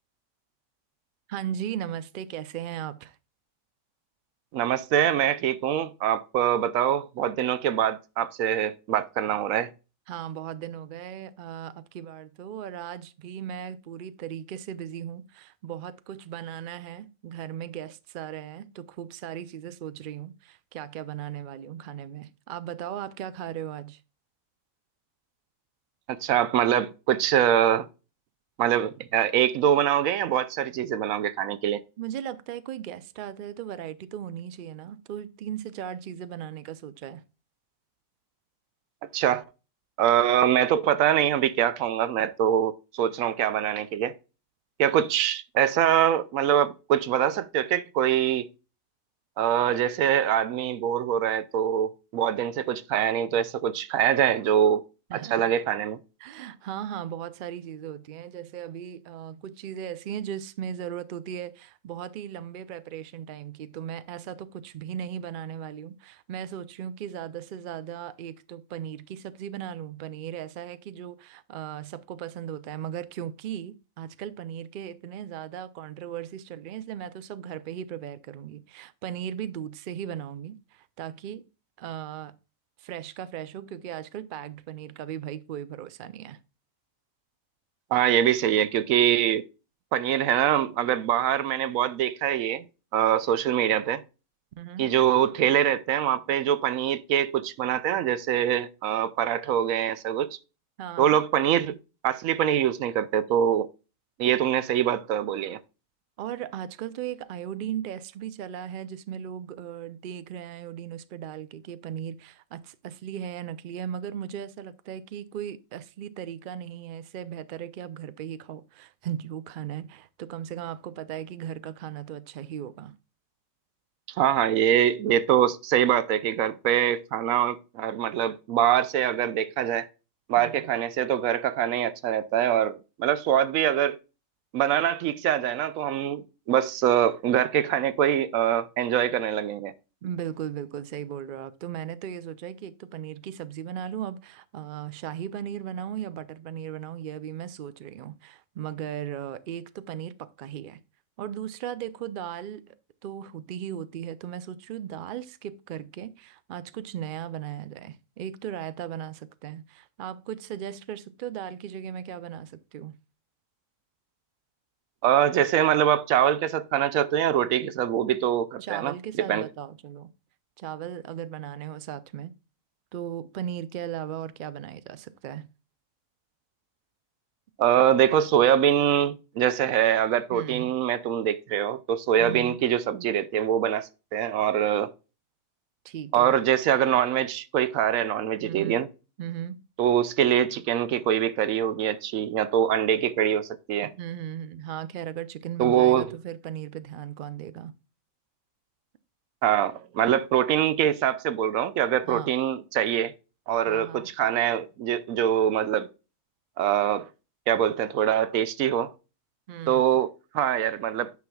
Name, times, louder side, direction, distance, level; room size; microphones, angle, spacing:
voice 1, 1.3-3.2 10.1-24.0 32.0-37.2 55.1-55.5 56.2-81.4 81.8-82.4 82.8-86.4 94.5-94.9 100.8-101.2 106.2-122.9 130.4-130.7 140.0-150.8 151.2-152.7 153.0-163.0 168.6-170.1 170.6-172.3 172.9-175.5 180.3-180.7 182.2-182.6 185.8-186.4 188.4-188.8 189.2-189.6 193.8-197.7 202.0-202.3 203.7-204.1 209.5-209.9, right 10 dB, 60° right, 0.5 m, -37 dB
voice 2, 4.5-9.7 26.1-27.9 28.6-31.8 39.1-39.4 40.0-44.1 44.8-48.5 49.4-54.8 55.1-56.0 87.9-89.4 89.9-92.7 92.9-94.0 94.8-100.4 101.0-101.8 102.0-103.7 104.2-105.6 124.2-129.9 130.3-134.0 134.5-139.7 165.0-169.5 177.6-184.9 186.1-188.9 189.8-193.9 195.6-196.0 199.4-203.1 203.5-205.9 206.6-207.1 207.5-208.9 209.7-210.1 210.3-211.1, right 10 dB, 85° right, 1.0 m, -24 dB
9.4 x 5.8 x 2.3 m
omnidirectional pair, 1.4 m